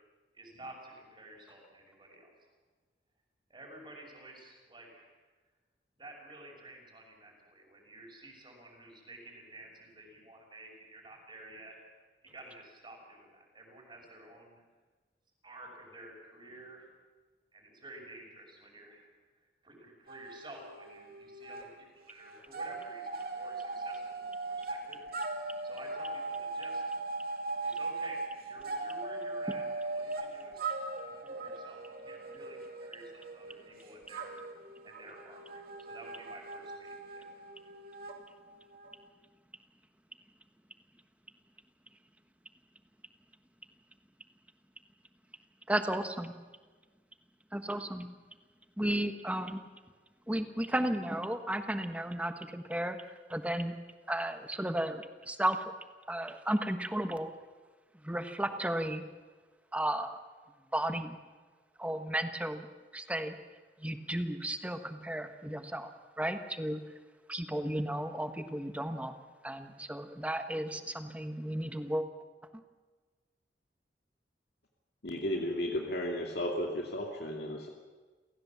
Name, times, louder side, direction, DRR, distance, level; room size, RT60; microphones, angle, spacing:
voice 1, 0.3-2.5 3.5-5.2 6.0-11.8 12.2-14.6 15.4-16.9 17.5-19.1 19.4-25.0 25.6-27.0 27.6-30.6 31.0-34.4 34.8-37.2, right 2 dB, 25° right, -1 dB, 6.2 m, -52 dB
sound 1, 20.1-21.7 22.0-39.1, right 3 dB, 55° right, 2.7 m, -40 dB
voice 2, 45.7-46.3 47.5-48.1 48.8-49.6 50.3-53.7 54.1-55.6 56.1-57.3 58.0-59.0 59.7-60.2 60.7-61.2 61.8-62.7 62.9-63.3 63.8-65.9 66.2-66.8 67.3-69.2 69.4-72.0, right 1 dB, 10° right, 7 dB, 1.4 m, -34 dB
voice 3, 75.0-77.7, left 1 dB, 60° left, 0 dB, 2.4 m, -34 dB
29.0 x 17.0 x 7.5 m, 1.4 s
head